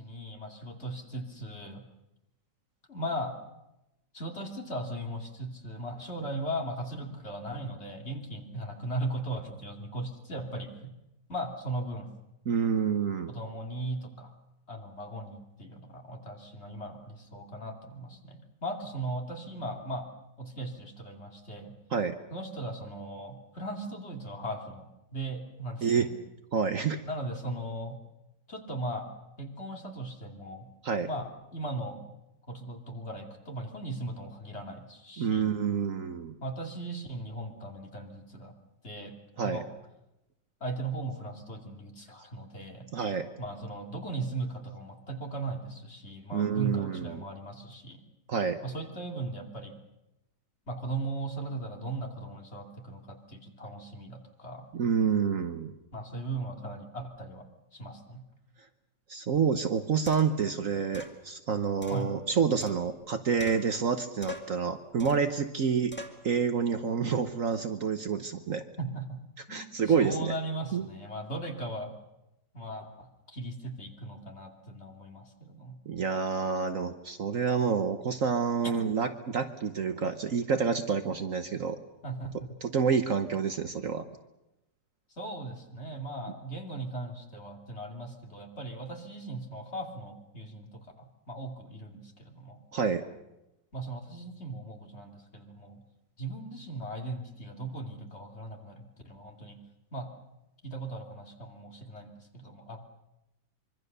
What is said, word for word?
に、まあ、仕事しつつ、まあ、仕事しつつ遊びもしつつ、まあ、将来はまあ活力がないので、元気がなくなることはちょっと見越しつつ、やっぱり、まあ、その分、うー子ん。供にとか、あの孫にっていうのが私の今の理想かなと思いますね。まあ、あとその私今、まあ、お付き合いしてる人がいまして、はい。その人がそのフランスとドイツのハーフでなんですね。え、はい。なのでそのちょっとまあ結婚したとしても、はい。まあ今のこととこから行くと、まあ、日本に住むとも限らないですうーし、ん。私自身日本とアメリカにルーツがあって、そはい。の相手の方もフランス、ドイツにルーツがあるので、はい。まあ、そのどこに住むかとかも全くわからないですし、うーまあ、文化の違いん。もありますし、はい。まあ、そういった部分でやっぱり、まあ、子供を育てたらどんな子供に育っていくのかっていうちょっと楽しみだとか、うーん。まあ、そういう部分はかなりあったりはしますね。そうです。お子さんってそれ、あはい。の、翔太さんの家庭で育つってなったら、生まれつき英語、日本語、フランス語、ドイツ語ですもんね。すごいですね。そうなりますね。まあ、どれかは、まあ、切り捨てていくのかなっていうのは思いますけれども。いやー、でも、それはもう、お子さん、ラッ、ラッキーというか、ちょ言い方がちょっとあるかもしれないですけど、と、とてもいい環境ですね、それは。そうですね。まあ、言語に関してはっていうのはありますけど、やっぱり私自身、そのハーフの友人とか、まあ、多くいるんですけれども、はい。まあ、その私自身も思うことなんですけれども、自分自身のアイデンティティがどこにいるかわからなくなるっていうのは本当に、まあ、聞いたことある話かもしれないんですけれども、あっ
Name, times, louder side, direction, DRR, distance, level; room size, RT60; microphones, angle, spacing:
voice 1, 0.0-1.8 2.9-3.3 4.1-10.9 11.3-12.1 13.3-14.3 14.7-20.1 20.4-21.7 22.3-26.0 27.0-28.0 28.5-29.1 29.4-30.7 31.0-32.0 32.5-35.5 36.4-38.5 38.8-39.7 40.6-42.8 43.4-48.0 48.6-49.7 50.7-54.7 55.9-57.5 57.7-58.2 61.9-62.2 68.8-69.2 69.5-71.9 72.5-75.8 82.0-82.5 85.2-92.6 93.7-95.8 96.2-99.6 99.9-100.1 100.6-102.8, right 2 dB, 35° left, 2 dB, 2.8 m, -38 dB
voice 2, 12.5-13.3 21.9-22.1 25.8-26.1 26.5-27.0 30.8-31.1 35.2-36.4 39.4-39.6 42.9-43.3 46.3-47.2 48.3-48.6 54.7-55.7 59.1-65.9 66.2-68.6 69.5-70.3 70.7-70.9 75.9-81.8 82.6-84.1 92.7-93.0, right 6 dB, 55° right, 8 dB, 1.3 m, -28 dB
sound 1, 59.3-59.4 60.1-60.4 60.9-61.2 61.8-63.1 63.4-63.9 64.2-64.6 65.0-65.4 65.9-66.3, left 1 dB, 5° left, 1.9 m, -44 dB
25.0 x 24.0 x 6.8 m, 0.92 s
omnidirectional pair, 1.9 m